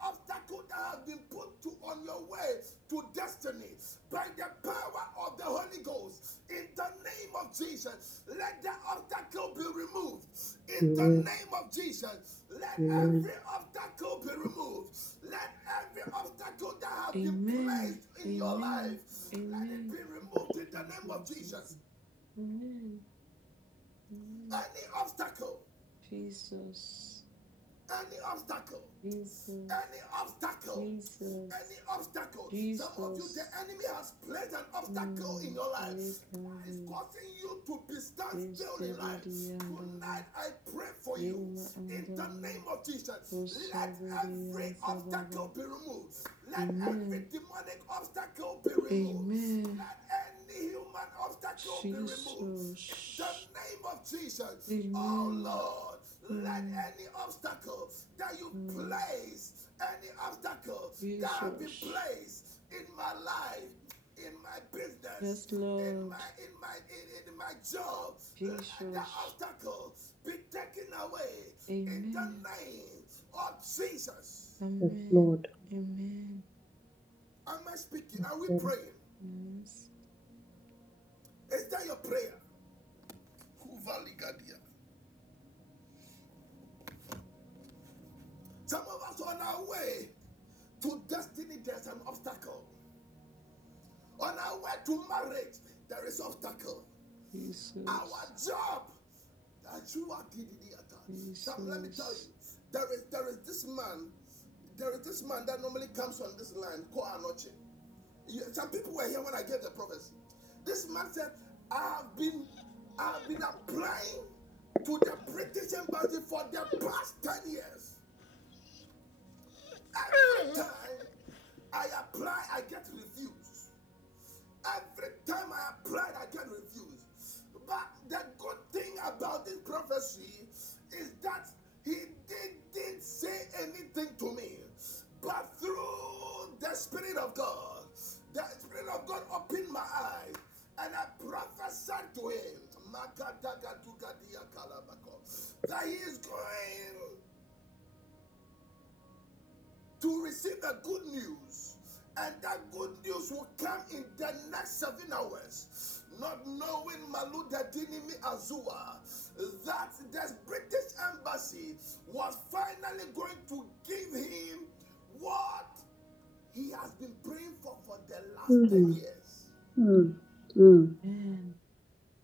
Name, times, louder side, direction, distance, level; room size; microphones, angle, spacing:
voice 1, 0.0-0.4 0.7-1.0 1.3-1.5 1.8-2.6 2.9-3.3 4.1-6.0 6.5-7.9 8.3-10.1 10.7-12.2 12.6-14.8 15.3-17.1 17.6-17.9 18.4-18.9 19.9-20.0 20.3-21.2 24.5-25.5 27.9-28.6 29.7-29.8 30.1-30.8 31.5-32.2 32.8-32.9 33.2-34.0 34.3-34.6 35.0-35.9 36.9-37.0 37.4-39.2 40.0-41.2 41.9-43.2 43.6-44.3 44.5-46.0 46.5-46.9 47.5-47.6 47.9-49.2 50.1-50.2 50.6-52.4 53.2-54.5 54.9-55.9 56.4-56.9 57.1-57.8 58.2-58.5 58.8-59.2 59.8-60.8 61.2-61.5 61.8-62.2 62.7-63.6 64.5-65.2 66.2-66.3 66.6-66.8 67.4-68.1 68.9-69.8 70.3-70.6 70.9-71.4 72.1-72.6 73.4-73.5 73.8-74.0 77.5-77.8 78.2-78.8 81.5-82.3 83.9-84.3 88.7-90.0 90.8-91.2 91.7-92.0 94.2-95.4 95.9-96.7 97.9-98.8 99.7-100.2 101.5-102.2 102.7-102.9 103.1-103.3 103.7-103.9 104.8-106.3 106.6-107.3 108.3-109.9 110.7-111.3 111.7-112.5 113.0-114.2 114.9-117.6 119.9-121.0 121.7-122.8 123.2-123.3 124.6-124.8 125.3-126.6 127.7-127.8 128.1-130.0 130.9-131.4 131.9-132.0 132.3-132.5 132.7-132.9 133.2-133.7 134.0-134.5 135.2-137.7 138.3-138.5 138.7-140.2 140.8-142.5 142.9-143.7 145.7-146.8 150.0-151.3 152.2-155.3 156.2-158.8 159.4-159.9 160.1-161.6 162.1-163.6 163.9-164.5 165.2-165.6 166.6-166.9 167.2-167.5 168.1-169.1, right 1 dB, 20° right, 1.8 m, -40 dB
voice 2, 10.8-11.2 12.8-13.2 74.8-75.4 78.5-78.6 168.5-169.0 169.8-170.1 170.6-170.9, equal, ahead, 0.4 m, -22 dB
voice 3, 17.1-18.0 18.2-19.0 19.2-20.0 20.3-21.8 22.4-23.0 24.1-24.6 26.0-27.2 29.0-29.7 30.7-31.5 32.5-33.5 34.9-37.0 38.3-40.2 41.2-42.6 43.3-45.5 46.5-47.2 48.9-49.9 51.6-53.5 54.7-55.6 56.3-56.9 58.5-59.0 61.0-62.0 65.2-66.3 68.4-69.3 71.7-72.4 74.6-75.3 75.7-76.4 79.2-79.9 97.3-98.3 101.1-102.3 171.0-171.5, right 1 dB, 50° right, 0.8 m, -40 dB
sound 1, 112.5-112.6 113.1-114.6 115.2-115.7 116.5-116.9 117.2-117.3 118.2-118.8 119.5-121.6 122.3-122.4, left 6 dB, 80° left, 1.0 m, -33 dB
9.4 x 8.4 x 2.4 m
head